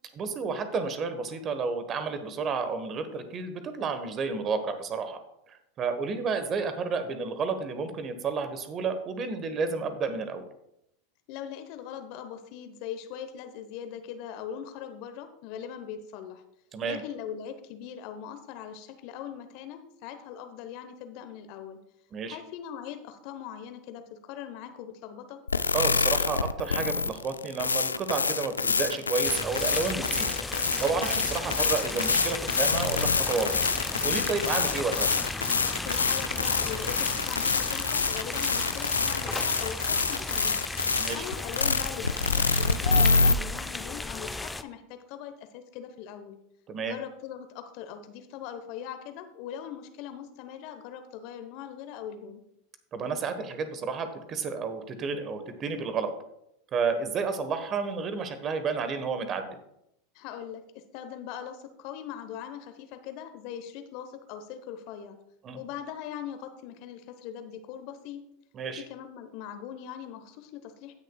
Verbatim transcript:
بُصّي، هو حتى المشاريع البسيطة لو اتعملت بسرعة أو من غير تركيز بتطلع مش زي المتوقع بصراحة. فقولي لي بقى إزاي أفرّق بين الغلط اللي ممكن يتصلّح بسهولة وبين اللي لازم أبدأ من الأول؟ لو لقيت الغلط بقى بسيط زي شوية لزق زيادة كده أو لون خرج بره غالبا بيتصلح، تمام. لكن لو العيب كبير أو مأثر على الشكل أو المتانة ساعتها الأفضل يعني تبدأ من الأول. هل ماشي. في نوعية أخطاء معينة كده بتتكرر معاك وبتلخبطك؟ آه، بصراحة أكتر حاجة بتلخبطني لمّا القطعة كده ما بتلزقش كويس أو الألوان بتسيح، ما باعرفش بصراحة أفرّق إذا المشكلة في الخامة والّا الخطوات. قولي لي طيب أعمل إيه وقتها؟ في الحالة دي بقى لو لقيت القطعة مش هتنفع غالبا المشكلة في نوع اللوحة أو الخط مش نضيف. ماشي. أما الألوان بقى اللي بتسيح غالبا المكان مليان دهون أو السطح محتاج طبقة أساس كده في الأول. تمام. جرب تضغط أكتر أو تضيف طبقة رفيعة كده، ولو المشكلة مستمرة جرب تغير نوع الغيرة أو اللون. طب أنا ساعات الحاجات بصراحة بتتكسر أو بتتغ أو بتتني بالغلط، فإزاي أصلّحها من غير ما شكلها يبان عليه إن هو متعدل؟ هاقول لك استخدم بقى لاصق قوي مع دعامة خفيفة كده زي شريط لاصق أو سلك رفيع، إمم. وبعدها يعني غطي مكان الكسر ده بديكور بسيط. في ماشي. كمان م- معجون يعني مخصوص لتصليح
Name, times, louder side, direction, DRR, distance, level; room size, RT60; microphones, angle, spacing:
voice 1, 0.1-5.2 5.5-10.5 16.7-17.0 22.1-22.4 25.7-33.6 34.0-35.1 41.0-41.3 46.7-47.0 52.9-56.1 56.7-59.6 65.4-65.6 68.5-68.8, right 4 dB, 35° right, 9 dB, 1.2 m, -31 dB
voice 2, 11.3-16.4 16.8-21.8 22.3-25.4 35.8-40.7 41.1-46.4 46.8-52.4 60.1-65.2 65.5-68.2 68.9-70.9, left 9 dB, 55° left, 9 dB, 1.0 m, -41 dB
sound 1, 25.5-43.3, left 4 dB, 90° left, 0.3 m, -27 dB
sound 2, 29.2-44.6, left 2 dB, 10° left, 0.4 m, -35 dB
16.0 x 6.6 x 2.3 m, 0.80 s
hypercardioid pair, 85°, 0 cm